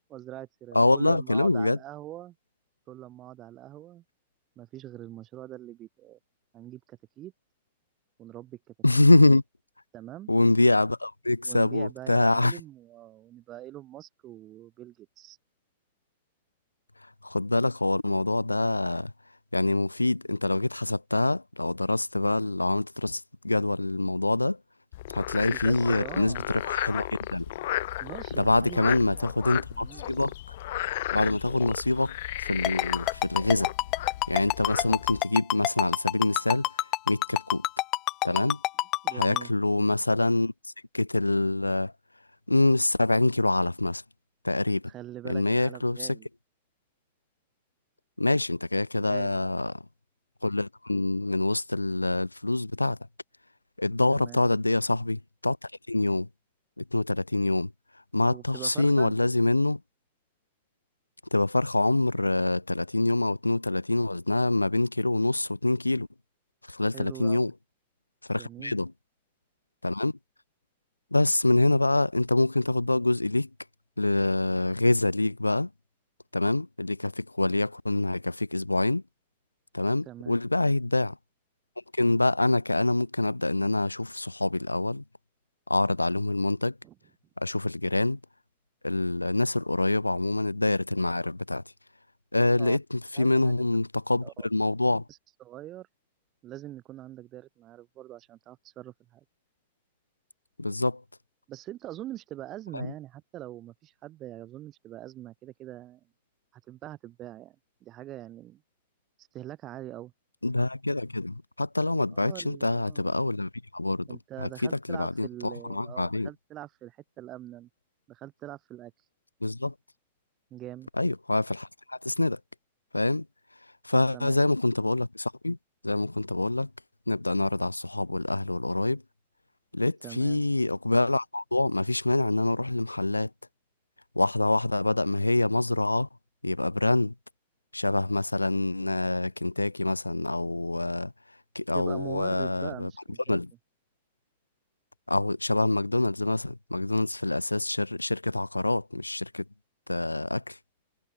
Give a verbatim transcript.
مزرعة فيران، اه كل والله لما اقعد كلامك على بجد. القهوة كل لما اقعد على القهوة مفيش غير المشروع ده اللي بيتقال. هنجيب كتاكيت ونربي الكتاكيت. تمام. ونبيع بقى ونكسب ونبيع بقى يا وبتاع. معلم و- ونبقى ايلون ماسك وبيل جيتس. خد بالك هو الموضوع ده يعني مفيد. انت لو جيت حسبتها، لو درست بقى، لو عملت دراسة جدوى الموضوع ده، هتلاقي فيه بيكسر نسبة اه. ربح عالية جدا. ماشي ده يا بعد معلم، كمان ما ايوه تاخد انت تمام. نصيبك، بعد ما تاخد نصيبك في ال- في الغذاء. يعني انت مثلا ممكن تجيب مثلا على سبيل المثال مية كتكوت، تمام؟ جميل. هياكلوا مثلا سكة ال مم، السبعين كيلو علف مثلا تقريبا. خلي بالك المية العلف ياكلوا في غالي. سكة. ماشي، انت كده كده غالي. كل ده من من وسط ال- الفلوس بتاعتك. الدورة تمام. بتقعد قد ايه يا صاحبي؟ بتقعد تلاتين يوم، اتنين وتلاتين يوم مع وبتبقى التفصين فرخة. والذي منه. تبقى فرخة عمر آه، تلاتين يوم أو اتنين وتلاتين، وزنها ما بين كيلو ونص واتنين كيلو في خلال حلو تلاتين أوي. يوم. فراخ جميل. بيضة. تمام. بس من هنا بقى انت ممكن تاخد بقى جزء ليك، لغذا ليك بقى. تمام، اللي يكفيك وليكن هيكفيك أسبوعين. تمام، تمام. والباقي هيتباع. ممكن بقى أنا كأنا ممكن أبدأ إن أنا أشوف صحابي الأول، أعرض عليهم المنتج، أشوف الجيران، ال- الناس القريبة عموما، الدايرة المعارف بتاعتي. أه اه. لقيت في أهم حاجة في منهم تقبل اه في الموضوع. البيزنس الصغير لازم يكون عندك دايرة معارف برضه عشان تعرف تتصرف الحاجة. بالظبط. بس انت اظن مش تبقى ازمة فاهم؟ يعني، حتى لو مفيش حد يعني اظن مش تبقى ازمة كده كده. هتتباع هتتباع يعني، دي حاجة يعني استهلاكها عالي أوي. ده كده كده حتى لو ما اه اتباعتش انت ال- هتبقى اه أولى بيها برضه، انت دخلت هتفيدك تلعب في لبعدين، ال توفر معاك اه بعدين. دخلت تلعب في الحتة الآمنة انت. دخلت تلعب في الأكل. بالظبط. جامد. أيوه، هو في الحالتين هتسندك. فاهم؟ طب تمام. فزي ما كنت بقول لك يا صاحبي، زي ما كنت بقول لك نبدأ نعرض على الصحاب والأهل والقرايب. لقيت تمام. في إقبال على الموضوع، مفيش مانع إن أنا أروح لمحلات. واحدة واحدة بدأ ما هي مزرعة يبقى براند. شبه مثلا آه، كنتاكي مثلا، أو آه، ك- تبقى أو مورد بقى آه، مش ماكدونالدز. كنتاكي. أو شبه ماكدونالدز مثلا. ماكدونالدز في الأساس شر... شركة عقارات، مش شركة آه، أكل.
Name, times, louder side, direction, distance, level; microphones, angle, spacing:
voice 1, 0.1-2.4 2.9-4.0 4.6-6.2 6.5-7.3 8.2-8.6 9.9-10.3 11.4-15.4 25.5-26.5 28.0-29.2 29.8-30.3 39.0-39.5 44.9-46.3 49.0-49.5 54.1-54.5 58.3-59.1 66.9-67.5 68.3-68.7 80.1-80.4 86.8-86.9 92.6-92.8 93.2-93.6 94.2-94.5 95.1-95.9 96.4-99.2 101.5-106.0 106.7-108.6 109.2-110.1 112.1-113.1 114.1-117.7 118.1-118.9 120.5-120.9 124.1-124.4 130.0-130.4 141.7-143.4, right 14 dB, 35° right, 7.1 m, -43 dB
voice 2, 0.7-1.8 8.8-9.4 10.3-12.6 17.2-19.1 19.5-24.6 25.1-27.4 28.3-30.3 31.1-32.1 32.4-33.7 34.3-36.7 37.1-37.6 38.2-38.6 39.1-40.5 40.9-41.9 42.5-44.0 44.4-44.8 45.2-46.2 48.2-49.7 50.4-53.0 53.8-55.6 55.9-56.3 56.8-57.7 58.1-59.8 61.3-66.1 66.7-67.5 68.3-68.9 69.8-70.1 71.1-73.5 74.0-75.7 76.3-79.0 79.7-81.1 82.0-85.0 85.7-86.7 87.4-88.2 88.8-91.6 92.3-95.0 100.6-101.0 102.7-102.9 110.4-116.3 119.4-119.7 121.0-122.4 122.9-123.2 123.8-125.6 125.8-126.7 127.1-129.0 129.7-133.3 134.1-136.1 136.4-137.1 137.7-141.1 141.5-142.9 143.3-143.5 145.1-149.4 149.9-150.6, left 2 dB, 85° left, 1.7 m, -25 dB
Frog, 24.9-35.2, left 15 dB, 55° left, 3.8 m, -34 dB
Ringtone, 32.6-39.4, left 18 dB, 40° left, 1.0 m, -25 dB
figure-of-eight pair, 90°, 0 cm